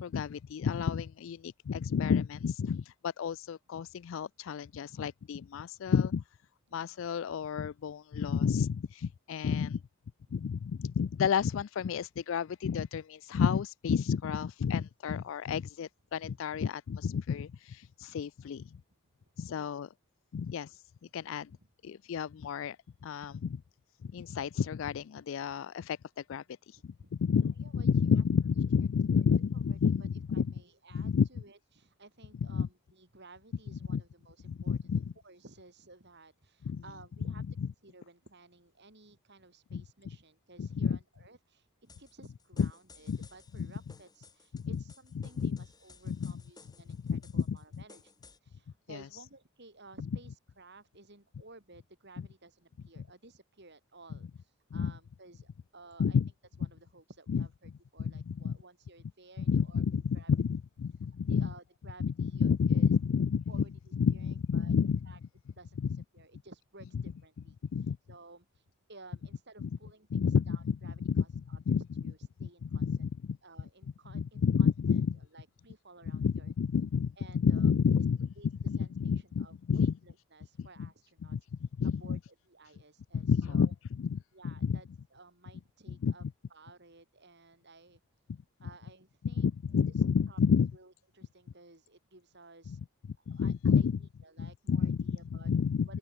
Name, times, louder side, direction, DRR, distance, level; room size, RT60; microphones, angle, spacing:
voice 1, 0.0-6.2 6.7-9.8 10.3-18.8 19.4-19.9 20.3-20.8 21.1-21.5 21.8-22.8 23.0-23.6 24.0-30.5 30.9-31.3 32.5-32.7 33.9-34.0 34.4-35.1 36.7-36.8 37.6-37.7 39.7-39.8 40.6-41.0 42.6-42.7 43.1-43.2 44.5-44.8 45.2-45.5 46.1-46.3 47.0-47.6 48.9-49.0 54.7-54.9 56.0-56.3 57.3-57.5 58.0-58.6 59.4-61.5 62.0-63.6 63.9-65.0 67.7-68.0 69.6-69.7 70.1-71.2 71.7-71.8 72.4-73.4 74.1-75.2 76.1-78.3 78.7-79.9 80.6-80.9 81.3-82.2 83.1-83.7 84.0-84.2 84.4-84.8 86.0-86.1 89.2-90.7 93.3-93.9 94.4-95.9, left 6 dB, 60° left, 0.3 m, -30 dB
voice 2, 19.2-19.7 21.6-21.7 26.7-27.1 27.4-28.2 28.5-28.9 29.2-29.3 29.5-34.9 35.2-37.4 37.8-56.2 56.6-59.8 60.1-60.3 61.3-62.9 63.5-64.7 65.0-65.2 65.5-71.6 72.0-73.0 73.4-75.0 75.3-76.5 77.2-78.0 78.4-81.4 82.0-82.2 82.5-83.7 84.3-84.9 85.1-86.2 86.5-88.0 88.6-89.5 89.9-90.4 90.7-92.8 93.2-93.9 94.2-95.5 95.9-96.0, right 3 dB, 50° right, 4.4 m, -56 dB
sound 1, 41.9-48.4, left 4 dB, 20° left, 2.9 m, -59 dB
open air
head